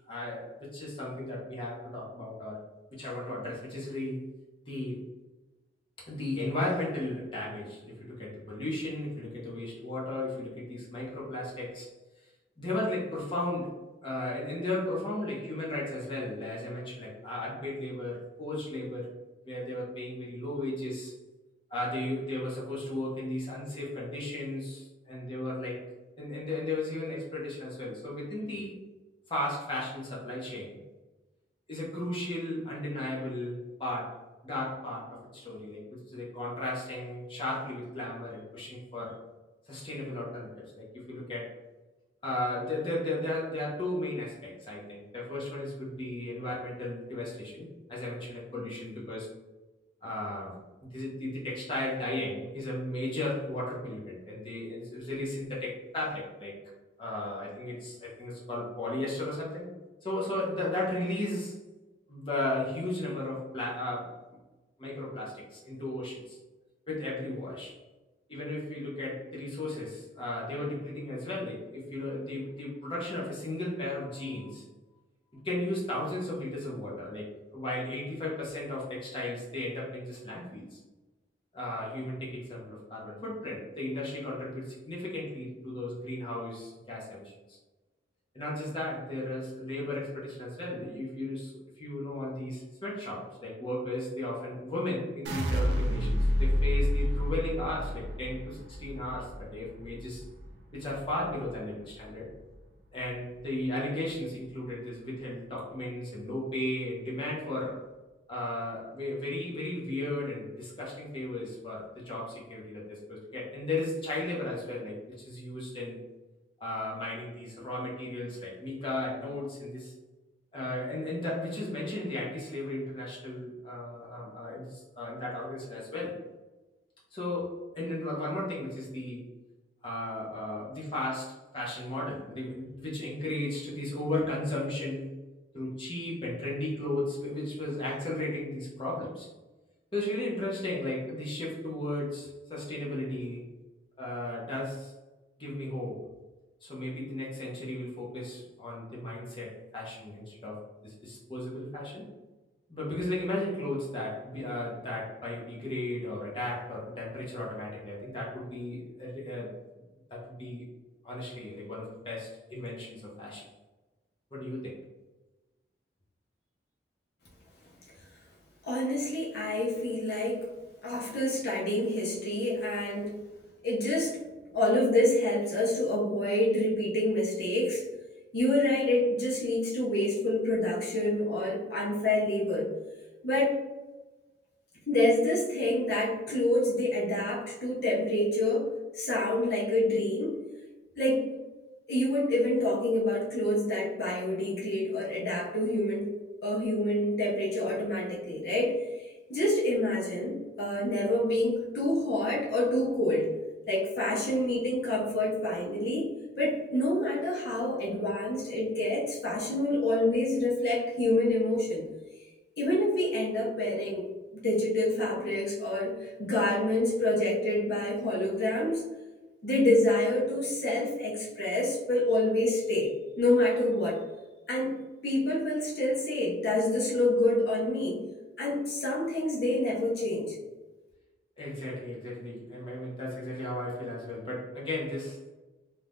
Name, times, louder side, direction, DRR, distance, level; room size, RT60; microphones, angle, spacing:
voice 1, 0.1-2.6 2.9-4.2 4.7-5.0 6.0-11.9 12.6-13.7 14.0-19.1 19.4-21.1 21.7-25.8 26.2-28.8 29.3-30.8 31.7-39.2 39.7-41.6 42.2-49.3 50.0-56.5 57.0-59.7 60.0-61.6 62.1-64.1 64.8-66.4 66.9-67.8 68.3-74.6 75.4-77.3 77.5-80.8 81.5-87.6 88.3-100.2 100.7-102.3 102.9-107.8 108.3-116.0 116.6-119.9 120.5-126.2 127.1-129.3 129.8-135.1 135.5-139.3 139.9-143.5 144.0-144.9 145.4-146.0 146.6-152.1 152.7-159.5 160.1-160.6 161.0-163.5 164.3-164.8 231.4-235.3, left 1 dB, 30° left, -5 dB, 0.8 m, -35 dB
sound 1, 95.2-101.4 101.8-102.4, equal, 85° right, 0.4 m, -30 dB
voice 2, 168.7-170.5 170.8-173.1 173.6-174.2 174.5-177.8 178.3-182.7 183.2-183.6 184.9-188.7 188.9-190.4 191.0-191.3 191.9-196.1 196.4-198.8 199.0-203.3 203.7-206.1 206.4-211.9 212.6-218.8 219.4-224.0 224.5-228.0 228.4-230.3, left 1 dB, 60° left, -4 dB, 0.7 m, -27 dB
2.8 x 2.4 x 3.4 m, 1.1 s
head